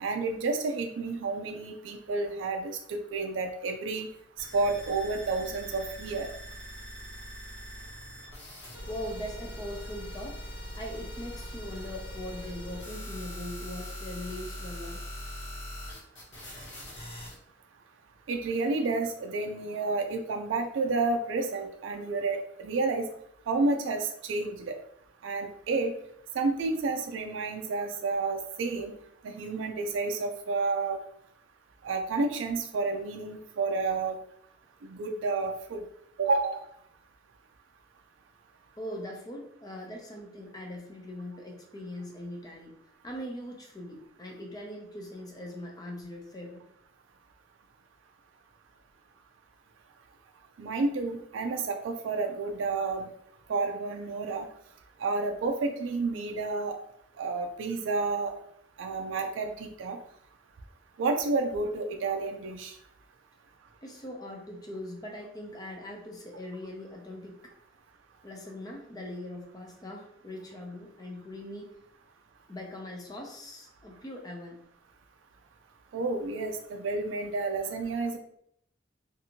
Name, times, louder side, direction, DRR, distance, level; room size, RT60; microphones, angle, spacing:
voice 1, 0.0-4.1 4.5-6.3 18.3-23.0 23.5-24.8 25.2-25.9 26.3-28.9 29.2-31.0 31.8-34.2 34.8-35.8 36.2-36.6 50.6-53.1 53.5-54.5 55.0-56.7 57.2-58.3 58.8-60.0 61.0-62.7 75.9-78.2, right 3 dB, 75° right, 5 dB, 0.4 m, -30 dB
sound 1, 4.4-17.3, equal, 65° left, 1.3 m, -41 dB
voice 2, 8.9-10.4 10.8-15.1 38.8-42.7 43.0-46.6 63.8-67.5 68.2-71.7 72.5-74.6, left 1 dB, 20° left, 0 dB, 0.5 m, -41 dB
2.7 x 2.5 x 2.8 m, 0.71 s
head